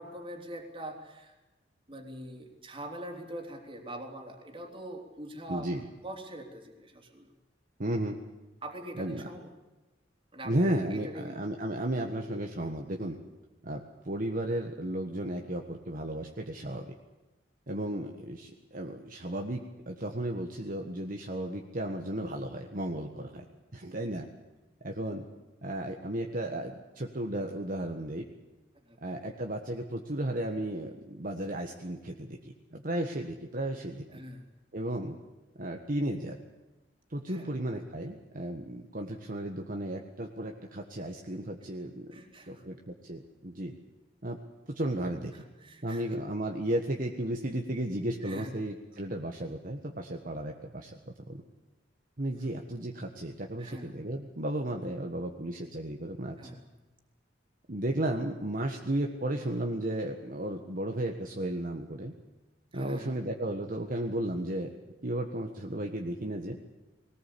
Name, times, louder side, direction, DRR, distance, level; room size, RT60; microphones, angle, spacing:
voice 1, 0.0-1.3 1.9-5.7 6.0-7.3 8.6-9.5 10.3-11.4 28.9-29.2 34.1-34.4 37.3-37.5 42.1-42.7 45.3-46.2 48.2-48.5 53.6-53.9 56.4-56.6 62.7-63.2, right 1 dB, 30° right, 3 dB, 3.5 m, -43 dB
voice 2, 5.5-5.8 7.8-8.2 9.0-9.2 10.4-13.2 13.6-16.9 17.7-19.6 19.9-23.4 23.7-24.2 24.8-25.2 25.6-28.2 29.0-34.0 34.7-35.2 35.6-36.4 37.1-42.2 42.5-43.7 44.2-44.4 44.7-45.3 45.8-50.9 51.3-51.4 52.2-56.3 57.7-62.1 62.7-64.7 65.0-66.6, right 1 dB, 50° right, 3 dB, 1.6 m, -34 dB
21.5 x 19.0 x 8.6 m, 1.1 s
head